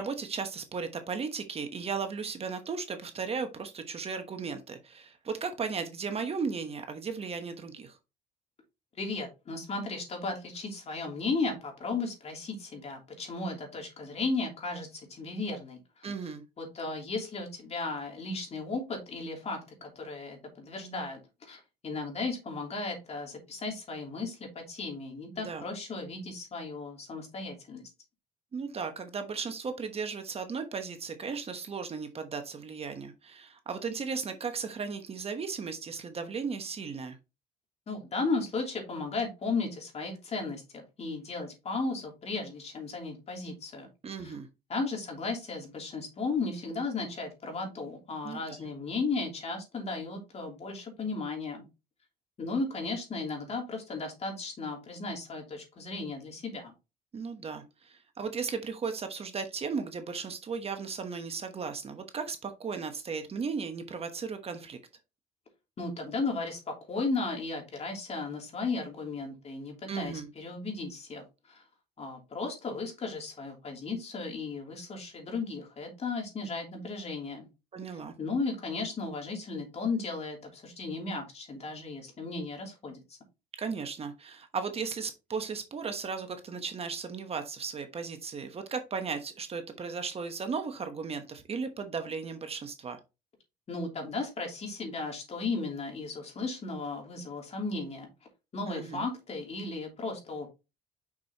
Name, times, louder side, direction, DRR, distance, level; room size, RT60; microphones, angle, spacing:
voice 1, 0.0-8.0 16.0-16.4 25.4-25.7 28.5-37.2 44.0-44.5 48.2-48.6 57.1-64.8 69.9-70.3 77.7-78.1 83.6-93.0 98.7-99.0, right 5 dB, 35° right, 7 dB, 1.1 m, -36 dB
voice 2, 9.0-16.0 16.6-21.2 21.5-27.8 37.9-43.9 44.2-44.3 44.7-51.7 52.4-56.7 65.8-71.6 72.0-77.5 78.2-83.0 93.7-98.1 98.5-100.5, left 3 dB, 40° left, 2 dB, 3.0 m, -35 dB
6.1 x 6.1 x 2.9 m, 0.27 s
cardioid pair, 110°, 17 cm